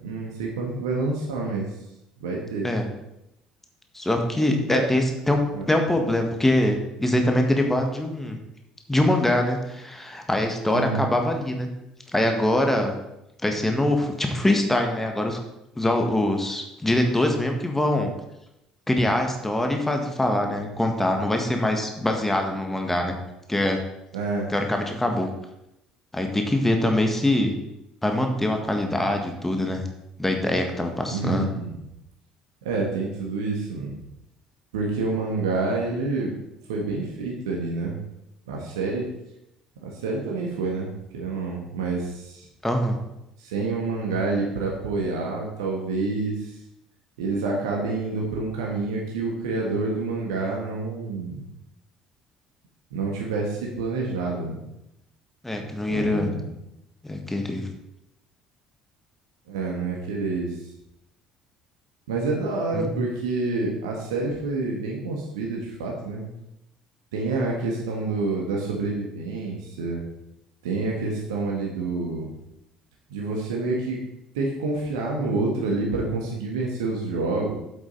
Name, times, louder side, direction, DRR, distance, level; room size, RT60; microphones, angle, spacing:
voice 1, 0.0-1.7 2.2-2.7 4.7-4.9 5.5-5.7 10.7-11.0 24.1-24.5 31.1-31.7 32.6-33.9 34.7-36.3 36.7-38.0 38.5-39.1 39.8-42.4 43.4-46.6 47.2-51.4 52.9-54.6 55.9-56.5 59.5-60.5 62.1-66.3 67.1-70.0 70.6-72.3 73.1-74.0 74.3-77.5, right 3 dB, 70° right, -2 dB, 1.5 m, -28 dB
voice 2, 3.9-5.4 5.6-8.4 8.9-11.7 12.1-12.9 13.4-15.4 15.8-18.1 18.9-23.1 23.5-23.8 24.5-25.3 26.1-27.5 28.0-29.8 30.2-31.5 42.6-43.0 55.4-56.3 57.0-57.7 62.7-62.9, left 1 dB, 10° left, 3 dB, 1.7 m, -23 dB
8.2 x 8.1 x 4.0 m, 0.86 s
figure-of-eight pair, 55°, 3 cm